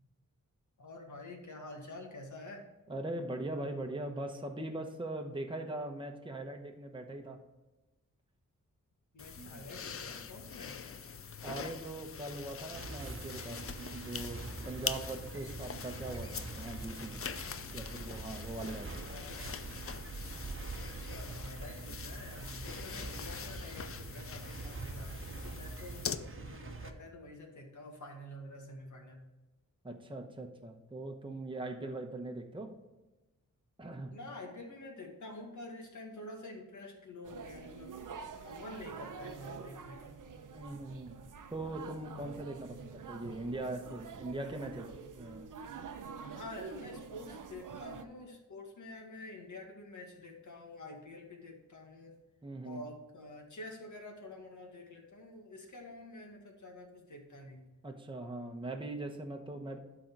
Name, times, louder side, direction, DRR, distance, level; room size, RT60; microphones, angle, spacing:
voice 1, 0.8-2.7 9.1-10.9 19.0-19.5 20.8-29.2 34.1-38.0 38.4-40.1 42.6-42.9 46.2-52.2 52.6-57.6, left 2 dB, 60° left, 1 dB, 1.9 m, -48 dB
voice 2, 2.9-7.4 9.4-9.6 11.4-17.1 17.7-19.0 29.8-32.7 33.8-34.1 40.5-41.1 41.5-44.9 45.1-45.4 52.4-52.8 57.8-59.8, right 2 dB, 15° right, 3 dB, 1.0 m, -41 dB
sound 1, 9.2-26.1, left 7 dB, 45° left, 0.5 m, -44 dB
sound 2, 12.7-26.9, right 3 dB, 40° right, 1.0 m, -44 dB
sound 3, 37.2-48.0, right 6 dB, 70° right, 0.8 m, -47 dB
11.5 x 3.9 x 4.6 m, 1.1 s
cardioid pair, 65°, 33 cm